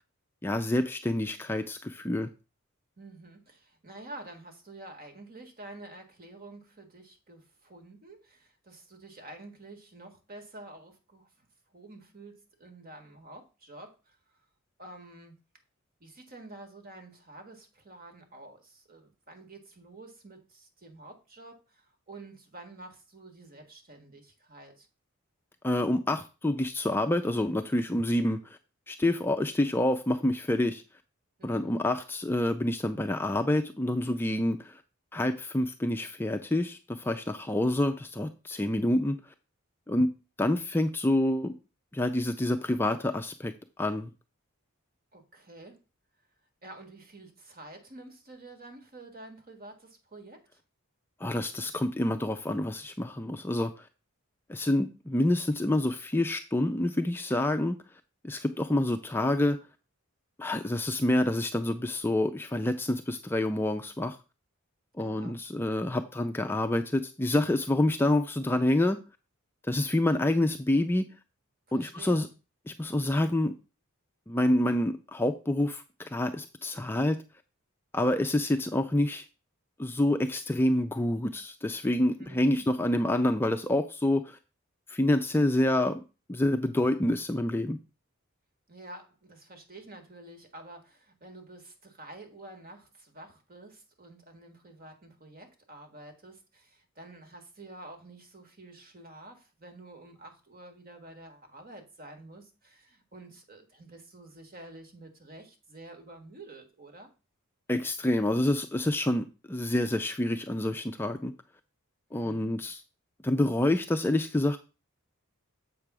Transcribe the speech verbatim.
ja, Selbstständigkeitsgefühl. Mhm. Na ja, dann hast du ja eigentlich deine Erklärung für dich gefunden, dass du dich eigentlich noch besser aufgehoben fühlst in deinem Hauptjob. Ähm, Wie sieht denn da so dein Tagesplan aus? Äh, wann geht's los mit dem Hauptjob und wann machst du die Selbstständigkeit? Äh, um acht Uhr gehe ich zur Arbeit, also natürlich um sieben stehe v stehe ich auf, mache mich fertig und dann um Mhm. acht äh, bin ich dann bei der Arbeit und dann so gegen halb fünf bin ich fertig. Dann fahre ich nach Hause, das dauert zehn Minuten und dann fängt so, ja, diese dieser private Aspekt an. Okay. Ja, und wie viel Zeit nimmst du dir dann für dein privates Projekt? Ah, das das kommt immer drauf an, was ich machen muss. Also, es sind mindestens immer so vier Stunden, würde ich sagen. Es gibt auch immer so Tage, ah, das ist mehr, dass ich dann so bis so ich war letztens bis drei Uhr morgens wach Ja. und, äh, habe dran gearbeitet. Die Sache ist, warum ich da noch so dran hänge, das ist wie mein eigenes Baby und ich muss auch Verstehe. s ich muss auch sagen, mein mein Hauptberuf, klar, ist bezahlt, aber es ist jetzt auch nicht so extrem gut. Deswegen hänge Mhm. ich noch an dem anderen, weil das auch so finanziell sehr sehr bedeutend ist in meinem Leben. Ja, das verstehe ich natürlich, aber wenn du bis drei Uhr nachts wach bist und an dem privaten Projekt arbeitest, dann hast du ja auch nicht so viel Schlaf, wenn du um acht Uhr wieder bei der Arbeit sein musst. Und äh, dann bist du sicherlich mit Recht sehr übermüdet, oder? Extrem. Also, es ist es ist schon sehr, sehr schwierig an solchen Tagen. Mhm. Und dann bereue ich das ehrlich gesagt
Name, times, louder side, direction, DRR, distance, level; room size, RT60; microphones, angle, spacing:
voice 1, 0.4-2.3 25.6-28.6 28.9-30.8 31.4-34.8 35.1-39.2 39.9-40.1 40.4-41.5 41.9-44.1 51.2-53.9 54.5-57.8 58.2-59.6 60.4-64.2 65.0-69.0 69.7-71.1 71.7-72.3 72.7-73.5 74.3-77.2 77.9-79.2 79.8-84.4 84.9-86.0 86.3-87.8 107.7-111.3 112.1-112.8 113.2-114.6, left 1 dB, 10° left, 6 dB, 0.4 m, -27 dB
voice 2, 3.0-14.2 14.8-15.3 16.0-24.9 31.4-31.7 45.1-45.8 46.6-50.6 65.0-65.4 71.7-72.3 82.2-82.7 88.7-107.1 112.1-112.5, right 2 dB, 45° right, 5 dB, 1.6 m, -49 dB
7.5 x 3.4 x 5.9 m, 0.31 s
head